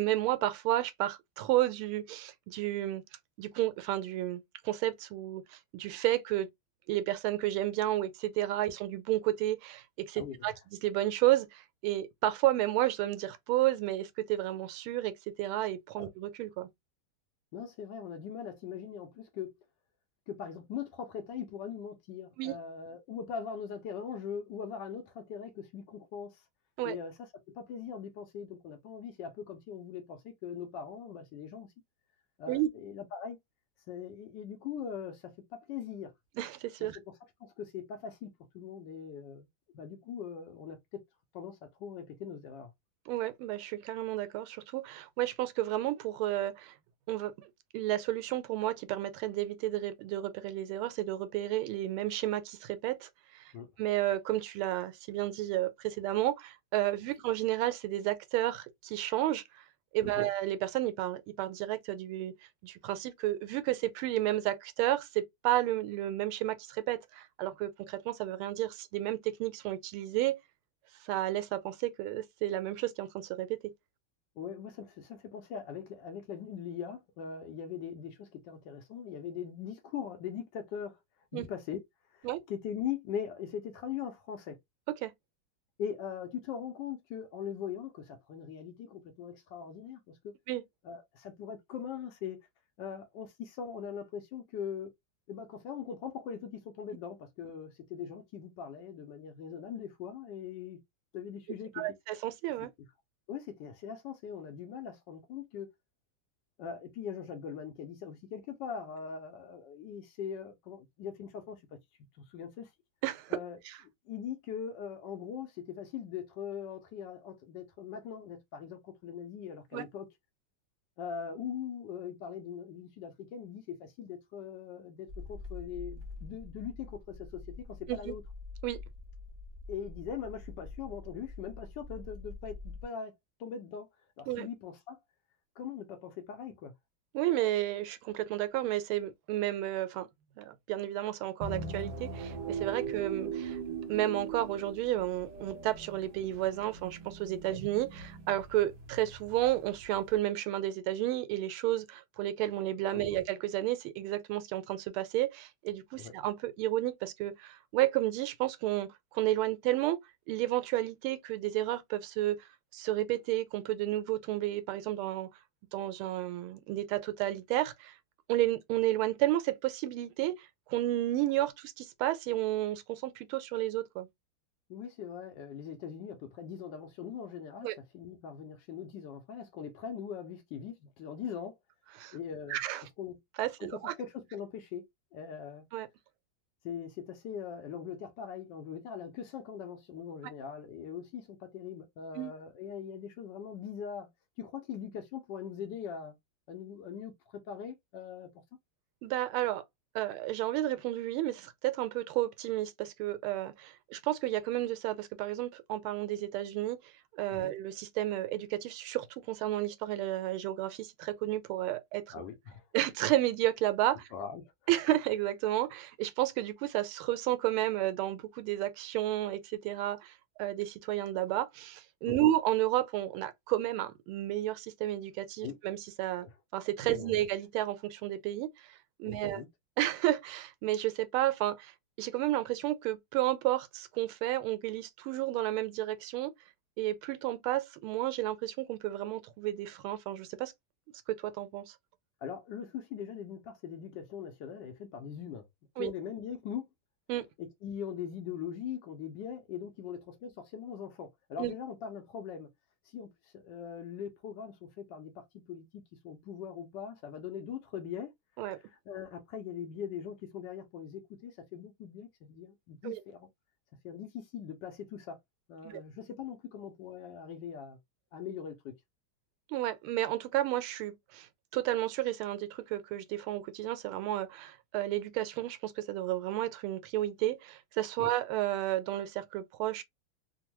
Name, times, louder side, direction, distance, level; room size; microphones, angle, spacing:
voice 1, 0.0-3.0 3.4-6.5 6.9-16.7 22.4-22.5 26.8-27.0 32.5-32.7 36.4-37.0 43.1-46.7 47.1-53.4 53.8-59.6 59.9-62.3 62.6-70.4 71.0-73.6 81.3-81.5 82.2-82.4 85.0-85.1 90.5-90.6 101.8-102.7 113.0-113.4 113.7-113.8 119.7-119.8 127.9-128.1 128.6-128.8 134.3-134.5 137.1-140.1 140.4-143.6 143.9-160.0 160.3-165.3 165.7-167.9 168.3-174.1 177.6-177.8 182.0-182.2 182.5-182.8 183.4-183.9 185.7-185.9 192.1-192.3 199.0-199.6 199.9-206.8 207.1-212.1 212.7-214.1 214.7-226.3 226.5-229.4 229.8-231.7 232.0-236.3 236.8-240.5 241.1-241.7 245.8-245.9 247.1-247.3 251.4-251.5 258.4-258.6 262.8-262.9 265.6-265.8 269.5-271.3 271.5-279.8, right 15 dB, 85° right, 1.4 m, -32 dB
voice 2, 10.2-10.6 16.0-16.1 17.5-19.6 20.3-26.4 26.8-27.3 27.5-31.7 32.4-33.4 33.9-36.1 36.8-37.1 37.4-39.5 39.7-41.1 41.3-42.7 53.5-53.7 60.2-60.3 74.4-81.0 81.3-81.8 82.1-84.6 85.8-90.4 90.8-92.4 92.8-94.9 95.3-100.8 101.1-101.8 103.3-105.7 106.6-111.8 112.1-112.7 113.3-113.6 114.1-120.1 121.0-128.2 129.7-133.1 133.4-133.9 134.2-135.0 135.6-136.7 142.8-142.9 147.5-147.6 152.9-153.0 156.0-156.1 174.7-181.6 182.1-182.6 183.0-183.2 183.6-184.8 185.1-185.7 186.6-194.1 194.4-196.2 196.5-198.3 207.4-207.5 212.1-212.6 214.1-214.5 222.2-222.3 225.4-225.6 226.9-227.2 229.0-229.5 242.2-245.5 245.8-246.7 247.4-252.5 252.8-258.1 258.5-263.3 263.8-265.2 265.5-267.8 268.1-268.7 278.0-278.1, left 8 dB, 75° left, 1.1 m, -41 dB
sound 1, 125.1-132.8, left 3 dB, 15° right, 0.9 m, -46 dB
sound 2, 141.4-150.2, right 6 dB, 70° right, 1.1 m, -40 dB
3.4 x 2.1 x 2.9 m
omnidirectional pair, 2.3 m